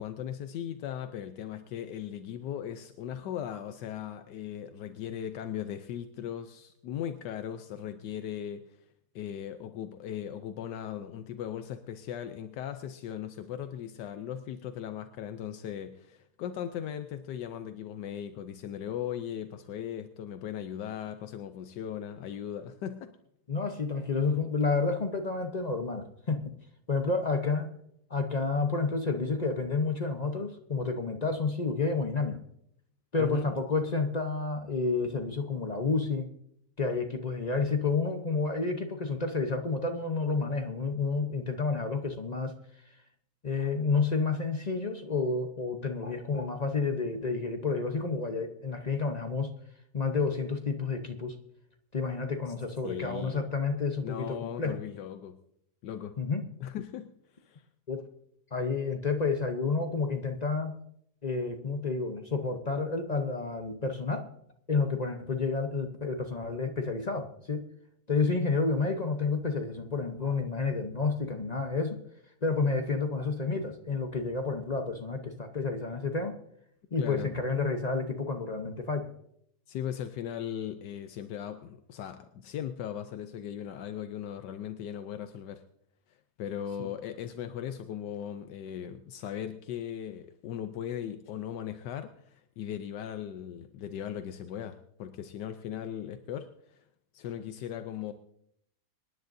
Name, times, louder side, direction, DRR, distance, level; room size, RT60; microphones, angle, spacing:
voice 1, 0.0-8.8 9.1-23.1 33.2-33.5 52.5-52.6 52.8-53.4 54.0-55.4 55.8-56.1 56.6-57.1 57.4-57.6 77.0-77.3 79.7-85.6 86.4-96.8 97.1-98.1, left 10 dB, 80° left, 8 dB, 1.3 m, -38 dB
voice 2, 23.5-26.4 26.9-27.7 28.1-32.4 33.1-36.3 36.8-42.5 43.4-49.5 49.9-51.4 51.9-54.8 56.2-56.5 57.9-58.1 58.5-60.7 61.2-64.3 64.7-67.7 68.1-72.0 72.4-76.3 76.9-79.1 86.8-86.9, left 4 dB, 35° left, 5 dB, 0.7 m, -30 dB
26.0 x 10.5 x 2.6 m, 0.71 s
omnidirectional pair, 1.8 m